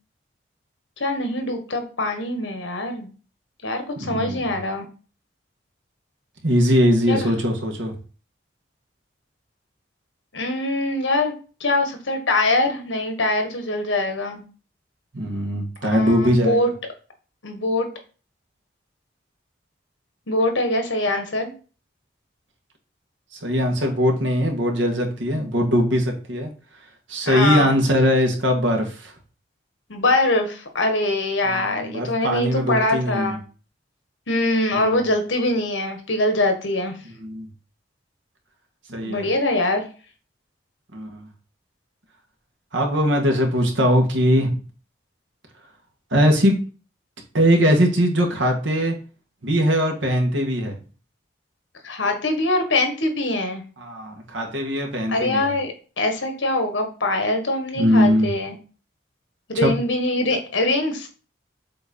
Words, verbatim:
क्या नहीं डूबता पानी में यार? यार कुछ समझ नहीं आ रहा। इजी है, इजी है, क्या? सोचो सोचो। हम्म यार, क्या हो सकता है? टायर? नहीं, टायर तो जल जाएगा। हम्म, टायर डूब भी जाएगा। बोट। बोट। बोट है क्या सही आंसर? सही आंसर बोट नहीं है, बोट जल सकती है, बोट डूब भी सकती है। सही हाँ। आंसर है इसका बर्फ। बर्फ? अरे यार, हम्म, ये तो बर्फ मैंने कहीं पानी तो में पढ़ा डूबती था। नहीं है। हम्म और वो हम्म, जलती भी नहीं है, पिघल जाती है। हम्म, सही है। बढ़िया था यार। हाँ। अब मैं तेरे से पूछता हूँ कि ऐसी एक ऐसी चीज जो खाते भी है और पहनते भी है। खाते भी हैं और पहनते भी हैं? हाँ, खाते भी है, पहनते अरे भी यार, है। ऐसा क्या होगा? पायल तो हम नहीं हम्म। खाते। रिंग छप भी नहीं, रि, रिंग्स।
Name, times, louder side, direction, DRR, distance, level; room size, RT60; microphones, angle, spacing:
voice 1, 1.0-3.1 3.6-4.9 7.1-7.3 10.3-11.3 11.6-14.4 15.9-16.7 17.4-17.9 20.3-21.5 27.3-27.8 29.9-33.4 34.3-37.0 39.0-39.9 51.8-53.6 55.1-58.5 59.5-61.1, left 2 dB, 85° left, 5 dB, 1.5 m, -23 dB
voice 2, 4.0-4.5 6.4-7.9 15.1-16.7 23.4-26.5 27.1-29.1 31.4-33.4 34.7-35.0 37.2-37.5 38.9-39.3 40.9-41.3 42.7-44.6 46.1-46.5 47.3-48.9 49.4-50.8 53.8-55.5 57.8-58.3 59.5-59.7, equal, 85° right, 2 dB, 1.8 m, -21 dB
7.8 x 3.1 x 5.4 m, 0.37 s
head